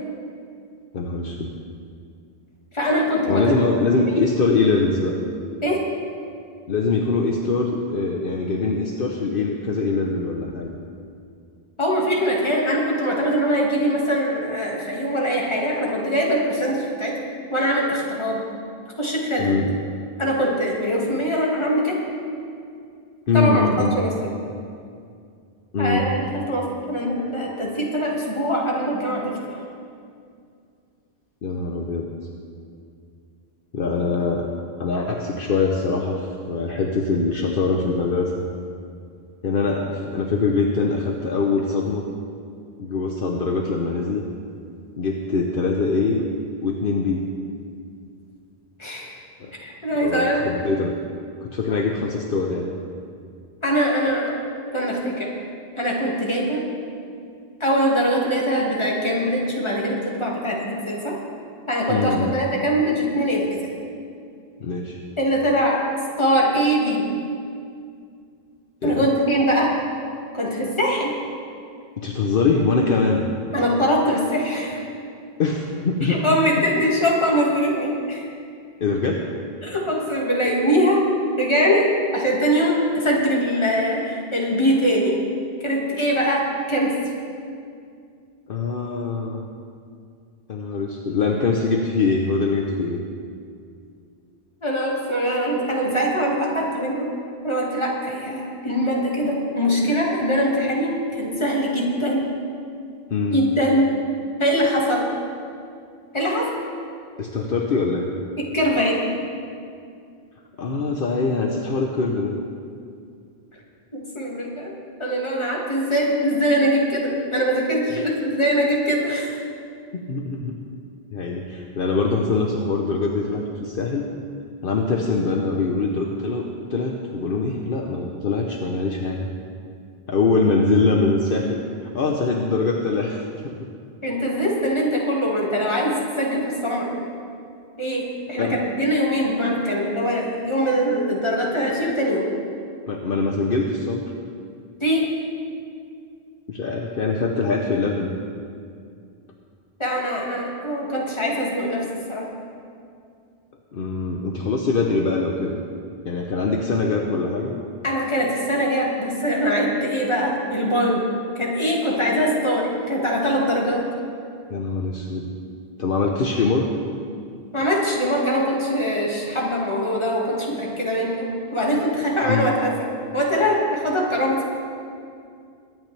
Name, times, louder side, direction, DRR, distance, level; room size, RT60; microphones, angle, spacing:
voice 1, 0.9-1.5 3.3-5.2 6.7-10.7 19.4-19.7 23.3-24.0 25.7-26.1 31.4-32.1 33.7-34.5 34.8-38.3 39.4-42.0 42.8-44.2 45.0-46.2 46.6-47.3 49.4-49.5 50.0-50.9 51.4-52.7 61.9-62.4 64.6-65.0 68.8-69.1 72.0-73.2 75.4-76.2 78.8-79.2 88.5-89.4 90.5-93.0 103.1-103.4 107.2-108.1 110.6-112.3 117.9-118.0 119.9-120.5 121.1-124.1 124.6-126.4 126.7-129.3 130.1-133.7 138.4-138.6 142.9-144.0 146.5-148.1 153.7-155.6 156.0-157.5 164.5-165.3 165.8-166.7 172.2-172.5, left 4 dB, 60° left, 1 dB, 1.0 m, -23 dB
voice 2, 2.7-3.4 3.9-4.2 5.6-5.8 11.8-17.2 17.5-18.4 19.0-19.5 20.2-22.0 23.3-24.1 25.8-29.4 48.8-49.1 49.6-50.5 53.6-54.4 54.7-55.3 55.8-56.6 57.6-61.2 61.7-63.7 65.2-65.8 66.2-67.1 68.8-69.7 70.3-71.1 73.5-74.8 76.0-78.3 79.6-81.0 81.4-81.9 82.1-85.2 85.6-86.9 94.6-97.1 97.4-102.3 103.3-103.9 104.4-105.1 106.1-106.5 108.4-109.0 113.9-114.7 115.0-119.4 134.0-137.0 137.8-142.3 144.8-145.1 149.8-152.3 157.8-161.0 161.4-163.8 167.5-172.7 173.1-174.5, equal, 30° left, -3 dB, 2.0 m, -22 dB
21.5 x 9.5 x 3.3 m, 2.3 s
omnidirectional pair, 1.0 m